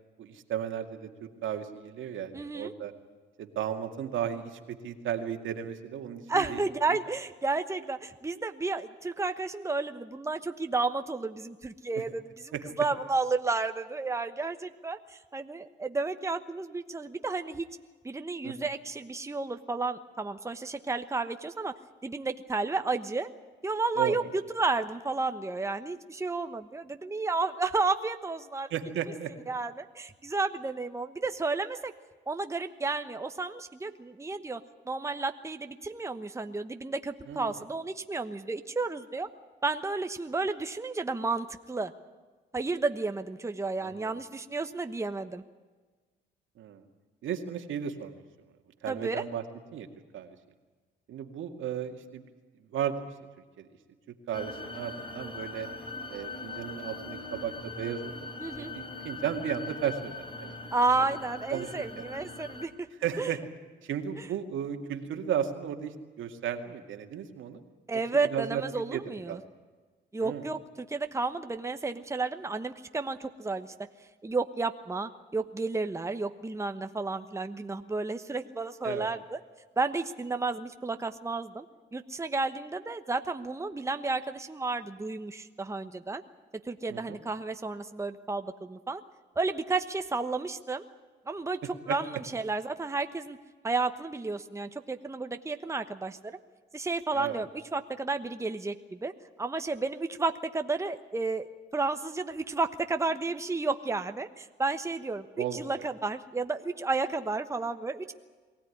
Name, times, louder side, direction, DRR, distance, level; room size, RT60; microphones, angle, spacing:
voice 1, 0.2-2.9 3.4-6.6 6.9-7.0 12.5-12.6 18.4-18.5 24.0-24.2 28.7-29.3 37.3-37.6 43.8-44.1 46.6-46.8 47.2-48.2 48.8-49.4 49.7-49.9 50.1-50.4 51.1-52.2 52.7-53.0 53.6-53.7 54.3-55.7 56.1-58.1 58.6-60.5 61.0-61.1 61.5-62.0 63.0-63.4 63.8-67.6 68.3-68.6 68.9-69.4 70.2-70.5 78.8-79.1 86.9-87.2 91.9-92.0 97.1-97.4 105.4-105.8, right 9 dB, 75° right, 5 dB, 2.2 m, -34 dB
voice 2, 2.3-2.7 6.3-17.7 18.0-21.7 22.0-23.3 23.6-28.7 29.5-31.9 32.3-39.3 39.6-41.9 42.5-45.4 48.9-49.2 58.4-58.7 60.7-62.7 63.2-63.3 64.2-64.3 67.9-69.4 70.1-73.7 74.2-79.4 79.8-81.6 81.9-86.2 86.6-89.0 89.3-90.8 91.3-91.6 91.9-93.4 93.6-96.2 96.7-99.1 99.4-101.5 101.7-105.3 105.5-108.1, right 3 dB, 15° right, 8 dB, 1.1 m, -32 dB
sound 1, 54.3-62.7, left 3 dB, 25° left, 3.8 m, -41 dB
23.0 x 16.5 x 9.9 m, 1.4 s
cardioid pair, 90°, 20 cm